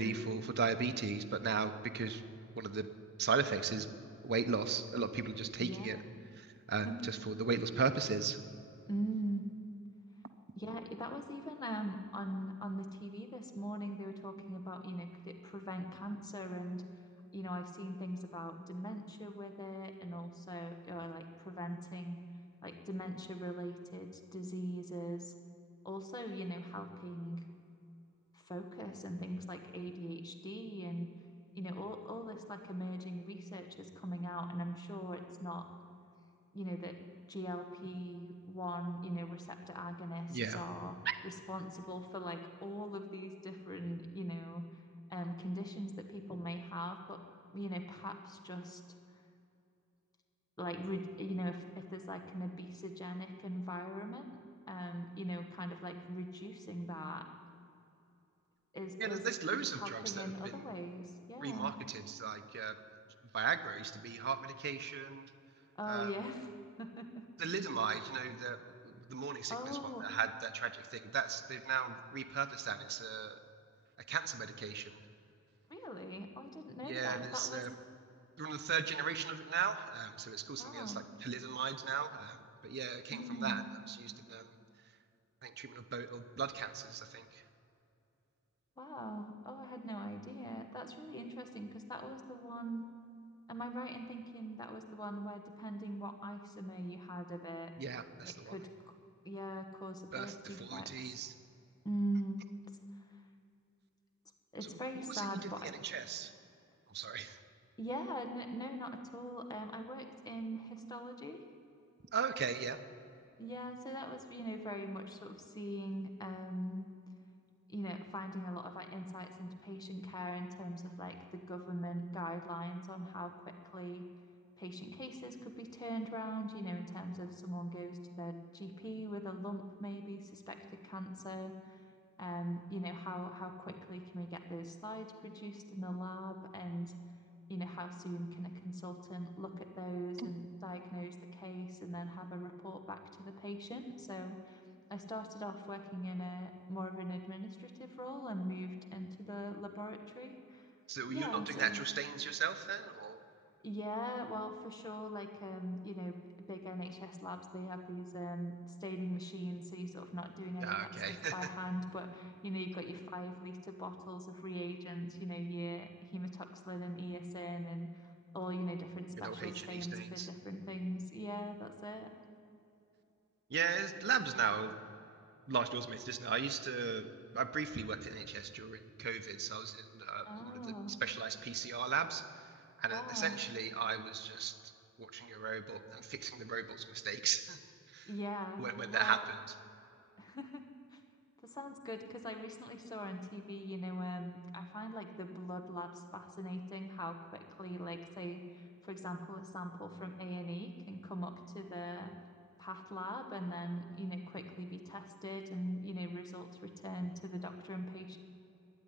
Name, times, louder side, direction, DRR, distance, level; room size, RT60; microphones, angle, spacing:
voice 1, 0.0-2.2 2.6-2.9 3.2-3.9 4.2-6.0 6.7-6.9 7.3-8.4 40.3-40.6 41.1-41.2 59.0-60.6 61.4-62.7 63.3-65.3 65.9-66.1 67.4-68.6 68.8-69.6 70.0-73.4 74.1-74.9 76.9-77.7 78.4-82.4 82.6-83.6 83.9-84.5 85.4-87.3 97.8-98.6 100.1-101.3 105.1-106.3 106.9-107.4 112.1-112.8 140.2-140.3 150.9-153.2 160.6-161.3 169.2-170.3 173.5-174.7 175.5-177.1 177.3-180.3 181.0-182.2 182.8-184.6 185.0-187.6 187.9-188.1 188.6-189.2, right 6 dB, 50° right, 11 dB, 0.8 m, -37 dB
voice 2, 5.6-6.0 6.8-7.0 8.9-9.5 10.6-16.8 17.3-22.2 22.6-25.3 25.8-27.4 28.3-31.1 31.5-35.6 36.5-37.0 37.3-41.0 41.2-44.8 45.1-47.2 47.5-48.8 50.6-54.4 54.7-57.2 58.7-59.3 59.5-61.7 65.7-66.5 66.8-67.3 69.5-70.1 75.7-77.7 80.6-81.0 83.1-83.6 88.8-92.9 93.5-97.7 98.2-98.7 99.2-101.1 101.8-102.4 104.5-105.7 107.3-107.4 107.8-111.4 113.4-116.9 117.7-124.1 124.6-130.6 130.8-131.8 132.2-136.9 137.5-144.6 144.9-150.7 151.1-151.8 153.6-168.1 168.3-172.1 180.2-180.9 182.9-183.4 188.1-189.2 190.2-190.6 190.9-191.0 191.4-202.1 202.6-208.2, equal, 20° left, 7 dB, 1.3 m, -42 dB
12.5 x 10.0 x 9.9 m, 2.6 s
head